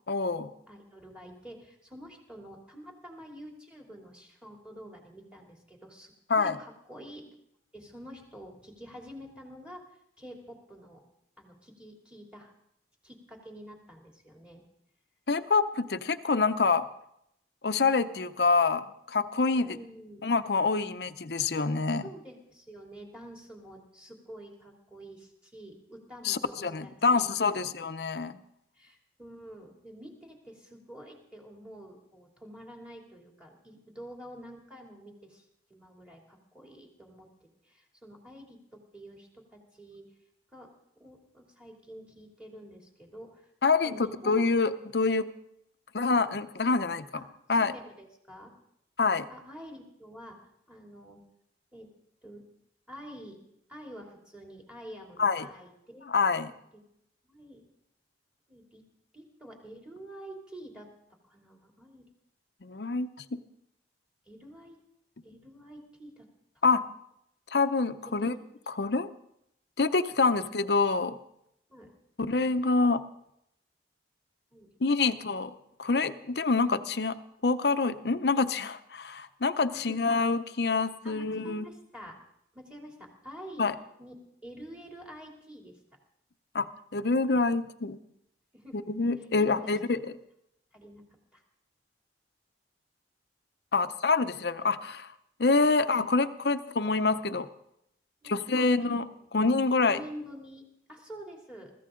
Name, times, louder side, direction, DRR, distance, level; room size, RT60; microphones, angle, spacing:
voice 1, 0.1-0.5 6.3-6.6 15.3-16.9 17.6-19.7 20.2-22.1 26.2-28.4 43.6-45.3 45.9-47.0 47.5-47.7 49.0-49.3 55.2-55.5 56.1-56.5 62.6-63.4 66.6-66.8 67.5-68.3 68.7-69.1 69.8-71.2 72.3-73.0 74.8-75.5 75.8-81.7 83.6-83.7 86.5-86.7 86.9-88.0 88.9-90.0 93.7-95.1 95.4-97.5 98.3-100.0, left 4 dB, 65° left, 11 dB, 0.7 m, -26 dB
voice 2, 0.7-7.2 7.7-11.0 11.4-12.5 13.0-14.6 19.5-20.2 21.8-27.3 27.5-27.6 28.7-40.0 40.5-40.7 41.0-43.5 43.8-44.5 47.1-47.3 47.7-48.6 49.3-50.4 50.7-51.2 51.7-51.9 52.2-52.4 52.9-53.4 53.7-56.1 57.3-57.6 58.5-58.8 59.1-60.9 61.2-62.1 64.2-64.8 65.2-66.3 66.7-66.9 68.2-68.3 68.8-69.0 71.7-71.9 74.5-74.7 79.7-80.2 81.0-82.2 82.5-83.7 84.0-84.1 84.4-85.8 88.5-88.8 89.4-89.7 90.7-91.0 91.3-91.4 98.2-98.9 99.2-99.3 99.8-101.7, equal, 5° right, 0 dB, 2.9 m, -48 dB
23.5 x 14.5 x 3.8 m, 0.76 s
head